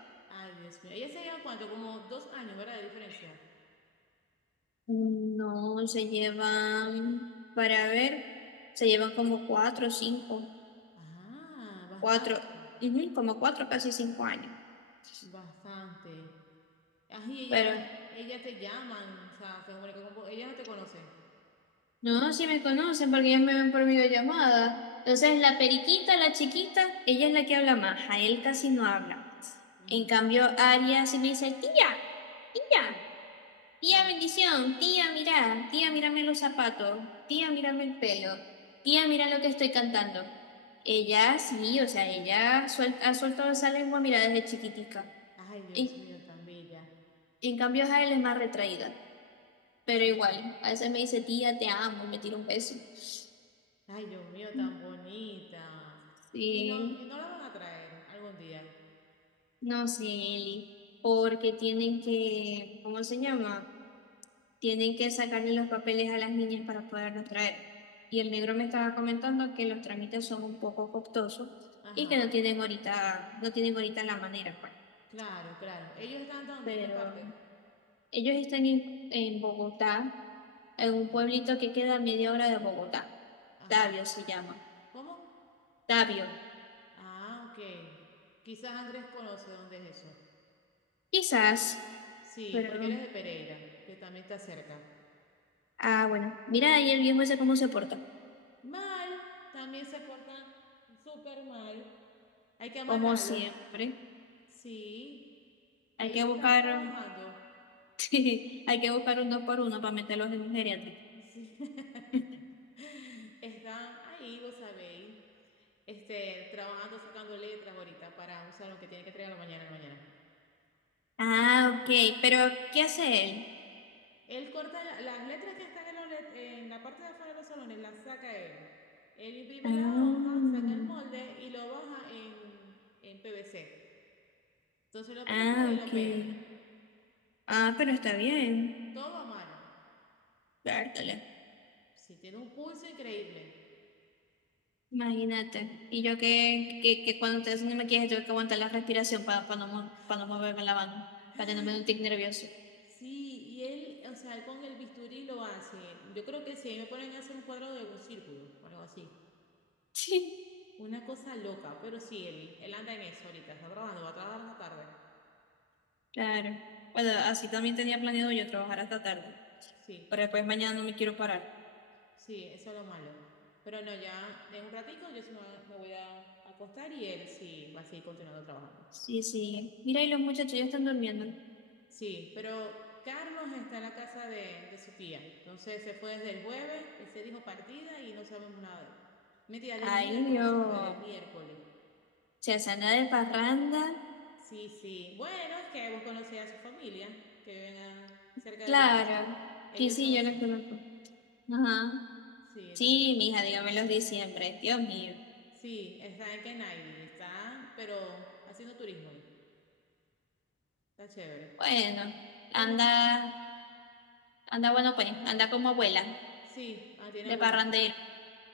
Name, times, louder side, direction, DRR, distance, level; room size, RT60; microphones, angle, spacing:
voice 1, 0.3-3.4 11.0-12.7 15.2-16.3 17.1-21.1 29.8-30.1 32.8-32.9 33.9-34.1 45.4-46.9 50.1-50.4 53.9-56.0 56.5-58.8 71.8-72.3 75.1-77.3 81.0-81.3 83.6-83.9 84.9-85.2 86.9-88.0 88.4-90.2 91.4-91.5 92.2-94.8 98.6-99.3 99.5-100.5 100.9-101.9 102.6-103.4 104.6-105.2 106.0-107.4 111.1-112.1 112.8-115.1 115.9-120.0 124.3-128.7 129.2-132.8 133.0-133.7 134.9-136.3 138.9-139.7 142.0-143.5 149.9-150.2 151.3-151.8 153.0-159.1 160.8-164.9 169.9-170.1 172.2-173.2 173.7-178.9 181.9-189.0 189.5-191.6 194.4-197.2 197.4-198.1 198.4-199.0 199.7-200.4 202.5-202.8 203.3-203.7 205.6-209.2 211.0-211.5 212.5-213.1 216.5-217.6, left 2 dB, 35° left, 5 dB, 0.8 m, -45 dB
voice 2, 4.9-7.2 7.6-8.2 8.8-10.5 12.0-12.4 12.8-14.6 15.1-15.2 17.5-17.8 22.0-29.2 29.9-32.0 32.5-33.0 33.8-38.4 38.8-40.3 40.9-45.1 45.7-45.9 47.4-49.0 49.9-53.3 54.5-54.7 56.3-57.0 59.6-60.7 61.0-63.7 64.6-67.6 68.1-71.5 72.0-74.7 76.7-77.3 78.1-80.2 80.8-83.1 83.7-84.6 85.9-86.4 91.1-91.8 92.5-93.0 95.8-98.0 102.9-104.0 106.0-106.9 108.0-108.4 108.7-110.9 112.1-112.3 121.2-123.5 129.6-130.9 135.3-136.4 137.5-138.7 140.6-141.2 144.9-151.0 151.4-152.5 160.0-160.3 166.1-166.6 166.9-169.3 170.1-171.4 179.0-181.4 189.8-191.0 192.4-194.0 198.7-199.4 199.8-200.8 201.5-202.0 202.8-205.2 211.6-212.2 212.5-213.3 214.5-216.1 217.3-217.9, left 6 dB, 75° left, 15 dB, 0.4 m, -29 dB
23.0 x 9.7 x 4.0 m, 2.4 s
head